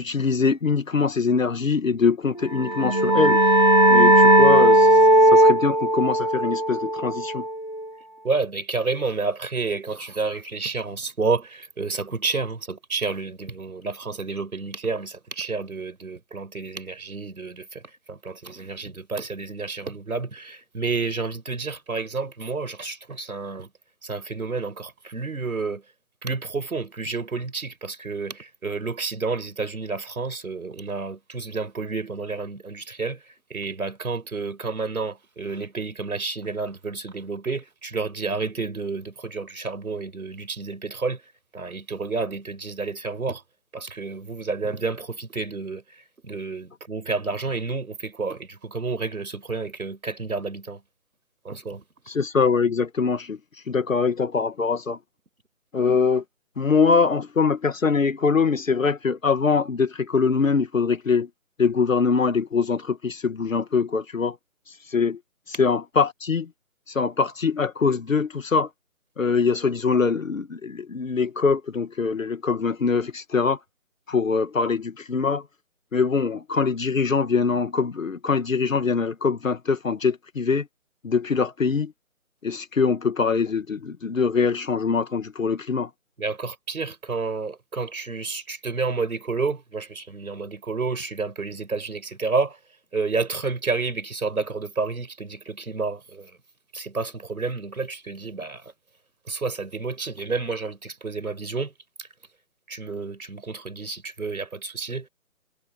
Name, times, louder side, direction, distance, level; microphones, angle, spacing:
voice 1, 0.0-3.4 3.9-7.4 52.1-55.0 55.7-56.2 56.6-61.3 61.6-64.4 64.7-65.2 65.5-66.5 66.9-68.7 69.2-73.6 74.1-75.5 75.9-80.7 81.0-81.9 82.4-85.9, left 5 dB, 65° left, 1.7 m, -23 dB
sound 1, 2.5-7.9, right 1 dB, 35° left, 0.4 m, -17 dB
voice 2, 8.2-23.7 24.0-25.8 26.2-41.2 41.5-43.4 43.7-50.8 51.4-51.8 86.2-92.6 92.9-96.3 96.7-98.7 99.3-101.7 102.0-102.1 102.7-105.1, right 4 dB, 75° right, 5.2 m, -30 dB
figure-of-eight pair, 160°, 43 cm